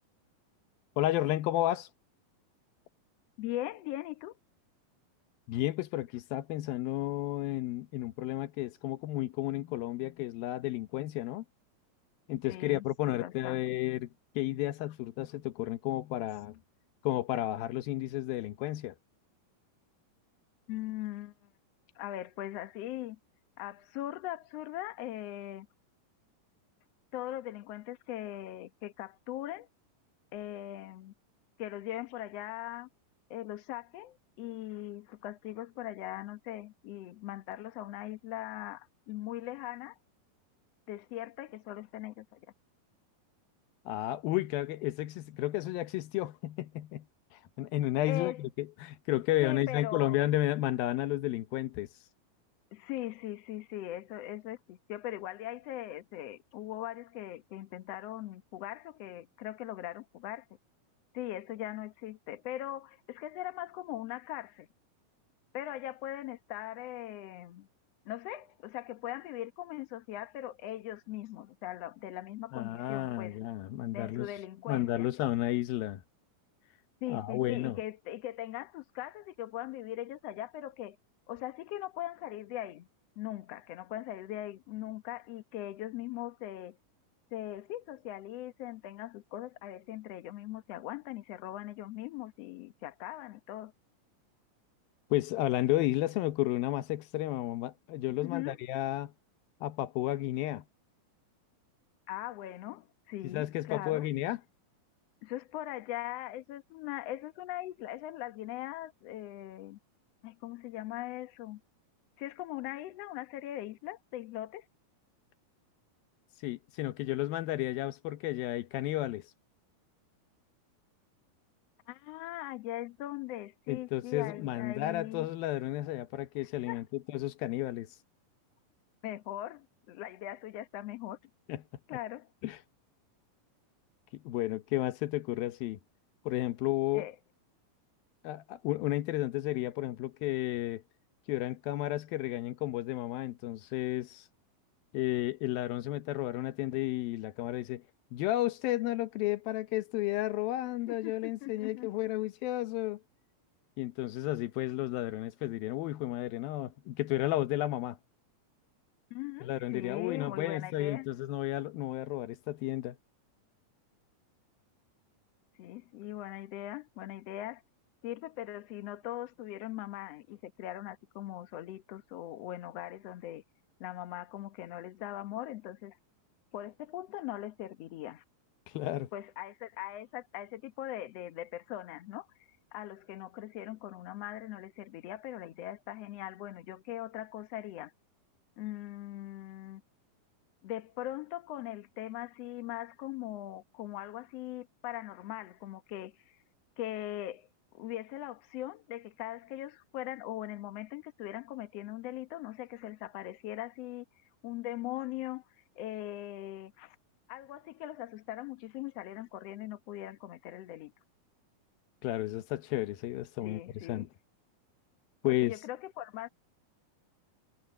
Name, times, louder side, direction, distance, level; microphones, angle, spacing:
voice 1, 1.0-1.9 5.5-11.4 12.3-14.1 14.4-16.6 17.0-18.9 43.9-47.0 47.3-51.9 72.5-74.3 74.7-76.0 77.1-77.8 95.1-99.1 99.6-100.6 103.3-104.4 116.4-119.2 123.7-127.9 131.5-131.6 132.4-132.6 134.1-135.8 136.3-137.1 138.2-140.8 141.3-144.3 144.9-147.8 148.1-153.0 153.8-158.0 159.4-163.0 178.7-179.1 212.0-213.6 213.9-214.1 215.2-215.5, left 16 dB, 85° left, 2.7 m, -32 dB
voice 2, 3.4-4.3 12.5-13.8 20.7-21.3 21.9-23.2 23.6-25.7 27.1-29.7 30.3-31.1 31.6-32.9 33.3-40.0 40.9-42.4 48.1-48.4 49.4-50.1 52.7-60.4 61.1-64.7 65.5-67.7 68.0-73.4 73.9-75.1 77.0-81.0 81.3-82.9 83.2-86.8 87.3-93.7 98.2-98.6 102.1-104.1 105.2-109.8 110.2-111.6 112.2-114.6 121.9-125.3 126.6-126.8 129.0-131.2 131.9-132.3 136.9-137.1 150.9-151.9 159.1-161.1 165.6-167.6 168.0-173.4 173.8-176.0 176.5-178.2 179.1-182.3 182.7-187.9 188.6-189.8 190.6-196.4 196.8-197.5 197.7-204.0 204.4-205.4 205.8-207.0 207.3-210.9 213.4-214.1 215.2-216.3, left 14 dB, 65° left, 1.7 m, -40 dB
omnidirectional pair, 4.1 m